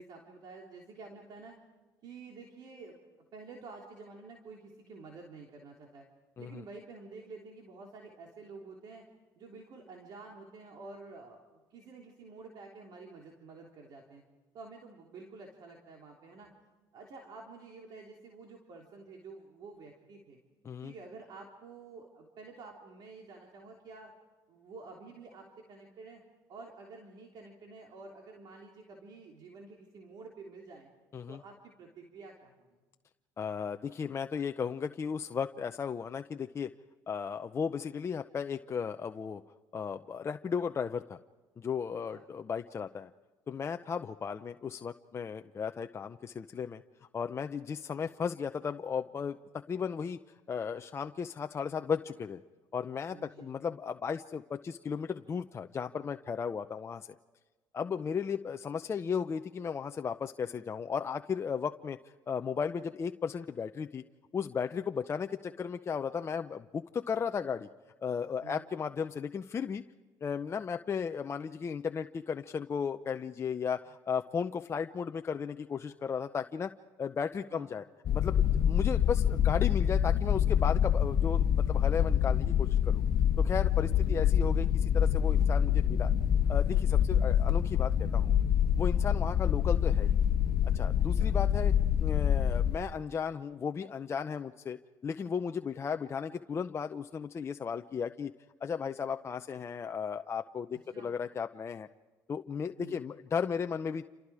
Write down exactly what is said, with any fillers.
आपने बताया जैसे कि आपने बताया ना कि देखिए पहले तो आज के ज़माने में ना कोई किसी की मदद नहीं करना चाहता है। हुँ, लेकिन हुँ। वहीं पे हम देख लेते हैं कि बहुत सारे ऐसे लोग होते हैं जो बिल्कुल अनजान होते हैं और अ, किसी न किसी मोड़ पे आके हमारी मजद मदद कर जाते हैं। तो हमें तो बिल्कुल अच्छा लगता है वहाँ पे, है ना? अच्छा आप मुझे ये बताइए जैसे वो जो पर्सन थे, जो वो व्यक्ति थे, हुँ, ठीक है? हुँ। अगर आपको अ, पहले तो आप मैं ये जानना चाहूँगा क्या वो अभी भी आपसे कनेक्टेड हैं? और अगर नहीं कनेक्टेड हैं और अगर मान लीजिए कभी जीवन के किसी मोड़ पे मिल जाएँ, हुँ, तो हुँ। आपकी प्रतिक्रिया क्या होगी? अ, देखिए मैं तो ये कहूँगा कि उस वक़्त ऐसा हुआ ना कि देखिए अ, वो बेसिकली आपका एक अ, वो अ, ब रैपिडो का ड्राइवर था, जो अ, अच्छा, ड बाइक चलाता है। तो मैं था भोपाल में, उस वक़्त मैं गया था एक काम के सिलसिले में और मैं जि जिस समय फँस गया था तब अ, ब तकरीबन वही अ, शाम के सात साढ़े सात बज चुके थे और मैं तक जी। मतलब अ, बाईस से पच्चीस किलोमीटर दूर था, जहाँ पर मैं ठहरा हुआ था वहाँ से। अब मेरे लिए अ, समस्या ये हो गई थी कि मैं वहाँ से वापस कैसे जाऊँ और आखिर अ, वक़्त में अ, मोबाइल में जब एक परसेंट की बैटरी थी, उस बैटरी को बचाने के चक्कर में क्या हो रहा था, मैं ब बुक तो कर रहा था गाड़ी अ अ, हुँ, ऐप के माध्यम से, लेकिन फिर भी अ, ना मैं अपने अ, मान लीजिए कि इंटरनेट के कनेक्शन को कह लीजिए या अ, फ़ोन को फ्लाइट मोड में कर देने की कोशिश कर रहा था ताकि ना अ, बैटरी कम हाँ, जाए। मतलब ज मुझे बस गाड़ी मिल जाए ताकि मैं उसके बाद का ब जो मतलब हल है, मैं निकालने की कोशिश करूँ। तो ख़ैर परिस्थिति ऐसी हो गई, किसी तरह से वो इंसान मुझे मिला। अ, देखिए सबसे अ, अनोखी बात कहता हूँ, वो इंसान वहाँ का लोकल तो है ही। अच्छा, दूसरी अच्छा, बात है अ, मैं अनजान हूँ, वो भी अनजान है मुझसे, लेकिन वो मुझे बिठाया, बिठाने के तुरंत बाद उसने मुझसे ये सवाल किया कि, "अच्छा भाई साहब आप कहाँ से हैं? अ, आपको देख के तो अच्छा, लग रहा है कि आप नए हैं।" तो मैं देखिए जी, म डर मेरे मन में भी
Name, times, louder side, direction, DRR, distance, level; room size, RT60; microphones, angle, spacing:
voice 1, 0.0-1.5 2.0-3.0 3.3-6.0 6.4-9.0 9.4-14.2 14.5-16.5 16.9-20.4 20.8-24.1 24.5-26.2 26.5-30.9 31.3-32.6 42.1-42.2 53.1-53.6 67.4-67.5 68.4-68.6 77.5-77.7 83.9-84.3 91.2-91.3 100.7-101.1 102.8-103.1, right 4 dB, 60° right, 0 dB, 3.4 m, -50 dB
voice 2, 33.4-36.7 37.1-39.4 39.7-41.2 41.6-43.1 43.5-46.8 47.1-50.2 50.5-52.4 52.7-57.1 57.7-62.0 62.3-64.0 64.3-67.7 68.0-69.8 70.2-76.7 77.0-77.8 78.1-83.0 83.4-86.1 86.5-88.3 88.8-90.1 90.7-91.7 92.0-98.3 98.6-101.9 102.3-104.1, left 6 dB, 35° left, 7 dB, 0.7 m, -35 dB
sound 1, 78.0-92.8, left 9 dB, 55° left, 1.4 m, -26 dB
28.5 x 27.0 x 4.9 m, 1.2 s
supercardioid pair, 95°, 8 cm